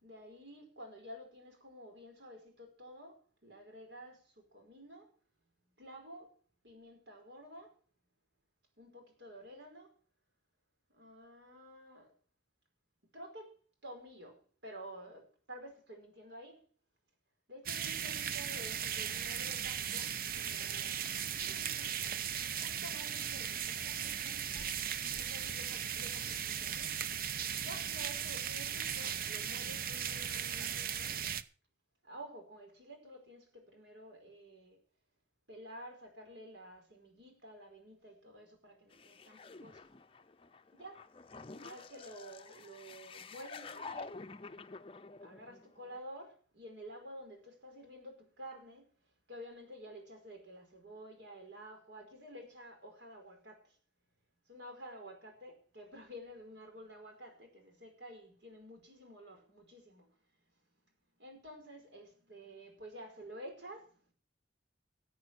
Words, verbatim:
De ahí, cuando ya lo tienes como bien suavecito todo, le agregas su comino, clavo, pimienta gorda, un poquito de orégano, uh, creo que tomillo, pero tal vez estoy mintiendo ahí. De hecho, un poquito de vinagre blanco, ojo, con el chile tú lo tienes que primero eh, pelar, sacarle la semillita, la venita y todo eso para que no quede tan picoso. Ya, ya que lo, lo mueles, agarras tu colador y en el agua donde tú estás hirviendo tu carne, que obviamente ya le echaste de que la cebolla, el ajo, aquí se le echa hoja de aguacate. Es una hoja de aguacate que proviene de un árbol de aguacate que se seca y tiene muchísimo olor, muchísimo. Entonces, este, pues ya se lo echas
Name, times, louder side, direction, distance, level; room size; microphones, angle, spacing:
voice 1, 0.0-5.1 5.8-6.4 6.6-7.8 8.8-9.9 10.9-12.1 13.1-13.5 13.8-16.6 17.5-21.1 21.4-22.2 22.5-27.0 27.6-31.2 32.0-34.8 35.5-39.8 40.7-41.0 41.5-44.2 45.2-48.9 49.3-53.8 54.5-60.1 61.2-64.1, equal, 70° right, 5.1 m, -51 dB
sound 1, 17.7-31.4, right 8 dB, 50° right, 0.7 m, -37 dB
sound 2, 38.9-46.0, left 4 dB, 30° left, 0.6 m, -49 dB
14.0 x 8.4 x 6.4 m
head